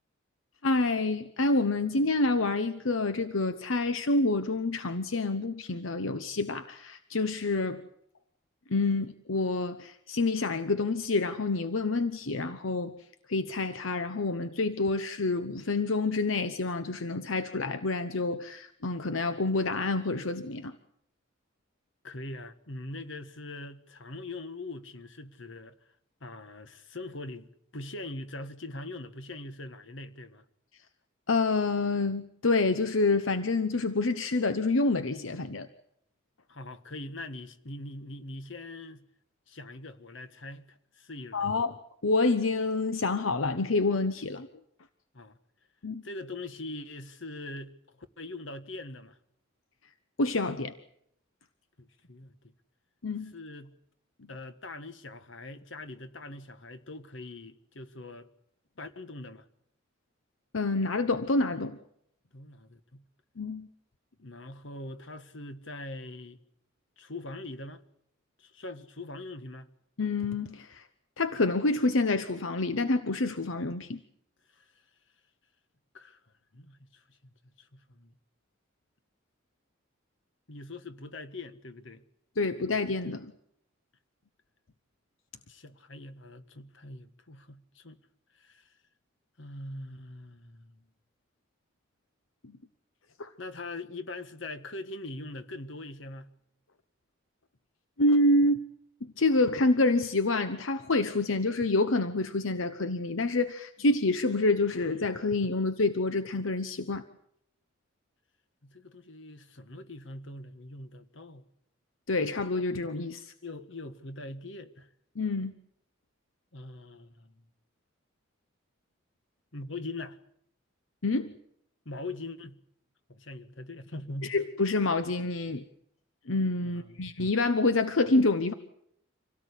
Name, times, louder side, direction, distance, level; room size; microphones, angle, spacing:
voice 1, 0.6-7.8 8.7-13.0 13.3-20.8 31.3-35.7 41.3-41.7 42.0-44.5 45.8-46.0 50.2-50.7 53.0-53.3 60.5-61.8 63.4-63.7 70.0-70.9 71.2-74.0 82.4-83.3 93.2-93.3 98.0-98.6 99.0-107.0 112.1-113.3 115.2-115.5 121.0-121.3 124.2-125.6 126.3-128.5, left 2 dB, 85° left, 1.0 m, -27 dB
voice 2, 22.0-25.8 26.2-30.4 36.5-39.0 39.5-41.5 45.1-45.4 46.0-49.2 51.8-52.5 53.3-53.7 54.3-58.3 58.8-59.5 62.3-63.0 64.2-66.4 67.0-67.8 68.4-69.7 74.5-74.8 75.9-76.2 76.5-78.1 80.5-82.0 85.5-88.0 88.3-88.8 89.4-90.9 93.4-96.3 108.6-111.4 113.4-114.9 116.5-117.4 119.5-120.2 121.8-122.6 123.1-124.4 126.6-127.1, left 2 dB, 70° left, 1.6 m, -42 dB
26.5 x 17.5 x 8.4 m
head